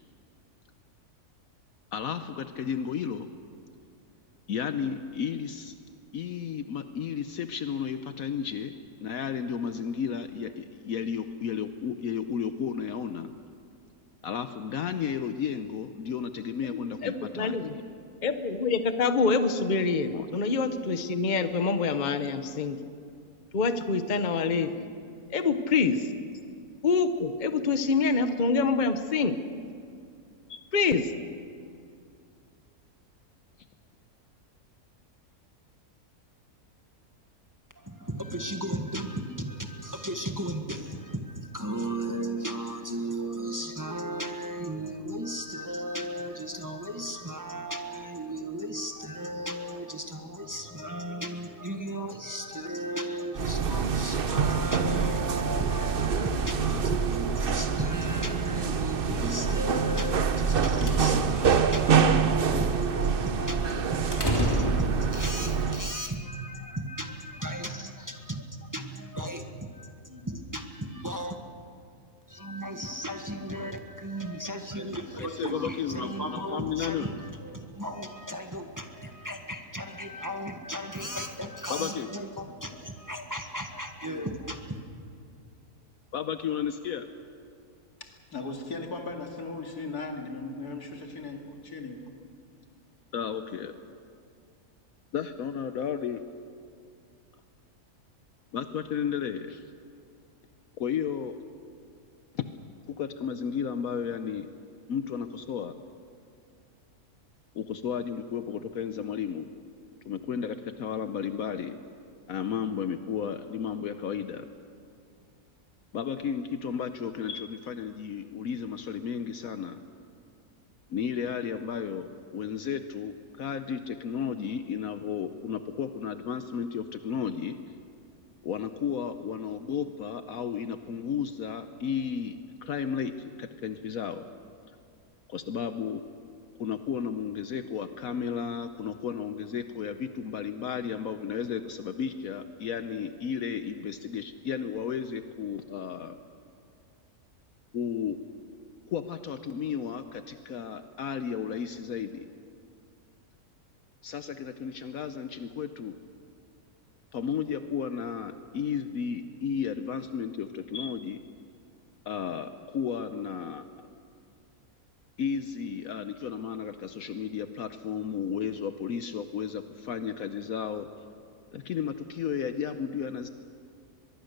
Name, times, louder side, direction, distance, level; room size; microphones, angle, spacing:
voice 1, 1.9-3.3 4.5-5.7 6.1-8.7 9.0-13.3 14.2-17.6 20.1-20.3 30.5-30.6 75.1-77.1 81.7-82.1 86.1-87.1 93.1-93.7 95.1-96.2 98.5-99.7 100.8-101.4 102.3-102.5 102.9-104.5 104.9-105.7 107.5-109.5 110.0-111.7 112.3-114.5 115.9-119.8 120.9-127.5 128.4-134.2 135.3-136.0 136.6-146.2 147.7-148.2 148.9-152.2 154.0-155.9 157.1-161.2 162.1-163.7 165.2-170.9 171.5-173.3, left 7 dB, 70° left, 1.2 m, -33 dB
voice 2, 16.7-17.7 18.2-22.8 23.5-24.9 25.3-26.0 26.8-29.3 30.7-31.0, left 4 dB, 35° left, 1.0 m, -26 dB
voice 3, 37.7-71.4 72.3-84.8, right 1 dB, 15° right, 1.4 m, -35 dB
sound 1, 53.3-66.0, right 6 dB, 45° right, 0.9 m, -26 dB
sound 2, 60.7-65.5, equal, 15° left, 3.9 m, -32 dB
voice 4, 88.0-92.2, left 3 dB, 90° left, 2.8 m, -38 dB
23.5 x 22.0 x 6.6 m
omnidirectional pair, 1.6 m